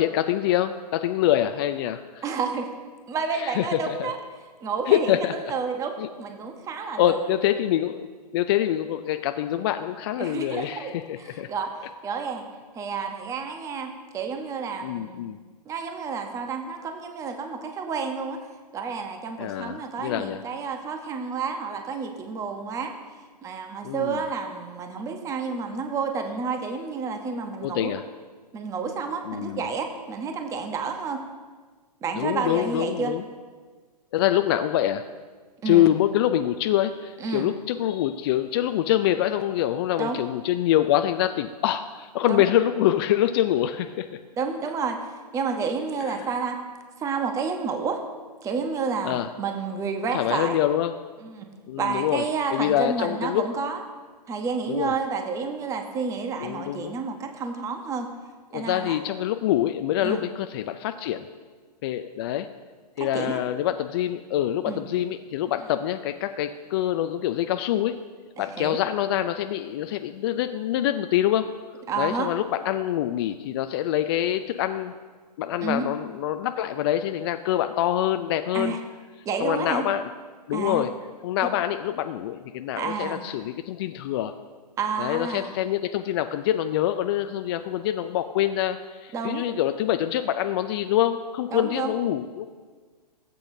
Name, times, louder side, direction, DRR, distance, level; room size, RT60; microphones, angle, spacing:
voice 1, 0.0-2.2 3.3-4.1 4.9-5.3 6.0-6.1 7.0-8.1 8.3-11.5 14.8-15.4 19.4-20.4 23.8-24.2 27.6-28.0 29.3-29.6 32.2-33.2 34.1-35.0 35.6-44.2 46.1-46.2 49.0-49.3 50.1-50.9 51.7-52.2 52.5-53.4 54.7-54.9 56.4-57.0 58.5-61.3 61.8-62.5 63.0-68.0 68.4-71.5 72.0-75.0 75.4-78.7 79.4-80.1 80.5-80.9 81.2-84.3 85.0-92.5, left 12 dB, 35° left, 8 dB, 0.4 m, -25 dB
voice 2, 2.2-2.7 3.1-4.2 4.6-5.2 5.4-7.3 10.2-12.4 12.7-15.3 15.7-18.4 18.7-22.9 23.4-28.0 28.5-31.2 32.0-33.1 35.6-35.9 37.2-37.5 40.0-40.2 42.3-42.4 44.4-45.0 45.3-46.6 47.0-48.0 48.4-50.6 51.2-51.5 51.8-53.8 54.3-58.1 58.5-59.0 60.0-60.2 63.0-63.4 64.7-64.8 68.4-68.8 71.9-72.3 75.6-75.9 78.5-78.8 79.2-79.8 80.5-80.9 82.8-83.3 84.8-85.5 89.1-89.5 91.5-91.9, right 5 dB, 15° right, 5 dB, 0.8 m, -30 dB
17.0 x 8.3 x 2.7 m, 1.4 s
hypercardioid pair, 130°, 21 cm